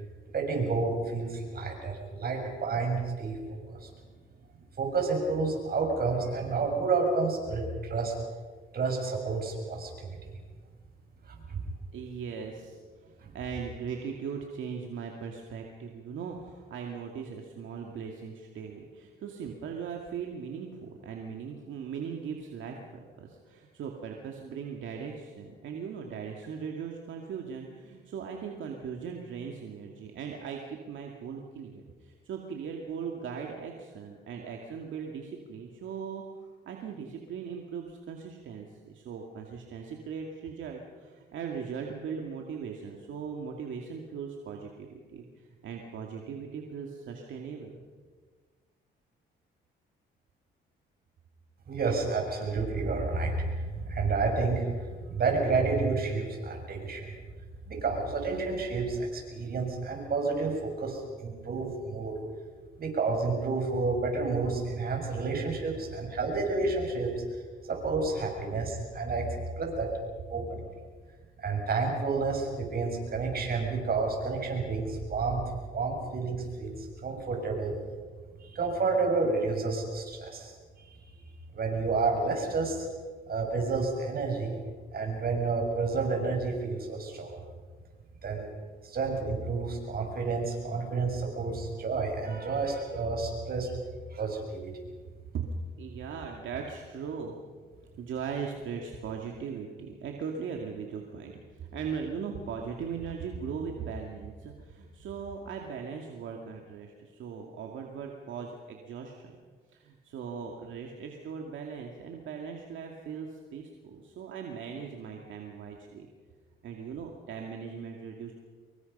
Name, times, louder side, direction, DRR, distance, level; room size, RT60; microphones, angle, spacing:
voice 1, 0.3-3.9 4.8-8.1 8.7-10.2 11.3-11.6 51.7-54.7 55.0-57.1 57.7-62.2 62.8-67.4 67.7-69.9 70.3-70.6 71.4-75.4 75.7-77.7 78.4-81.0 81.5-82.9 83.3-84.6 84.9-87.4 88.2-88.5 88.8-93.7 94.1-94.7, right 4 dB, 50° right, 2 dB, 6.6 m, -30 dB
voice 2, 11.9-12.8 13.3-45.3 45.6-47.8 95.3-95.5 95.8-97.4 98.0-109.4 109.7-116.1 116.6-118.3, right 6 dB, 75° right, 1 dB, 2.4 m, -39 dB
25.5 x 23.0 x 5.5 m, 1.5 s
cardioid pair, 90°, 20 cm